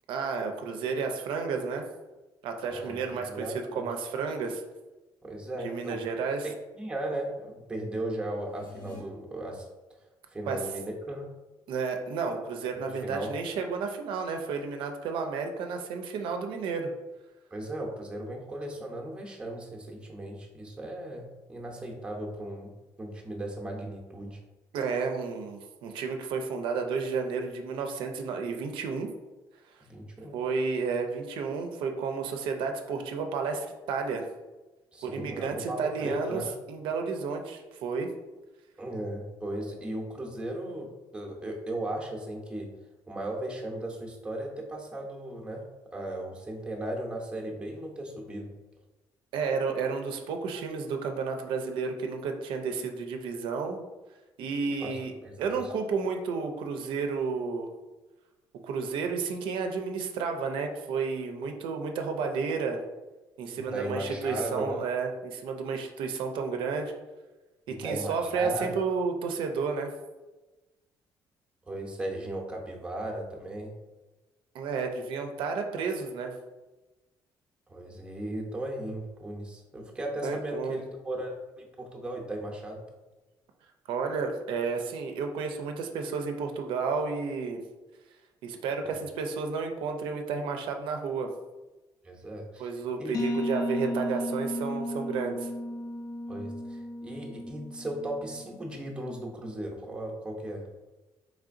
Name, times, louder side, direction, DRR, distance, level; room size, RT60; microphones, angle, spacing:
voice 1, 0.1-1.8 2.4-4.6 5.6-6.5 10.5-10.6 11.7-16.9 24.7-29.1 30.3-34.3 35.0-38.1 49.3-53.8 54.4-55.1 55.4-57.7 58.6-62.8 63.4-66.9 67.7-69.9 74.5-76.3 80.2-80.8 83.9-87.6 88.4-91.3 92.6-95.5, right 5 dB, 85° right, 4 dB, 0.4 m, -31 dB
voice 2, 2.7-3.8 5.2-6.0 6.4-9.6 10.3-11.3 12.9-13.3 17.5-22.7 23.0-24.4 29.8-30.4 34.9-36.5 38.8-42.7 43.1-45.6 45.9-48.5 54.7-55.6 63.5-64.8 67.7-68.7 71.7-73.7 77.7-82.8 88.8-89.0 92.0-92.7 93.0-93.4 96.3-100.6, right 1 dB, 10° right, 0 dB, 0.6 m, -36 dB
sound 1, 8.4-9.0, equal, 70° left, 1.0 m, -46 dB
sound 2, 93.1-98.7, left 1 dB, 50° left, 0.5 m, -34 dB
3.7 x 3.2 x 2.5 m, 1.1 s
cardioid pair, 120°, 8 cm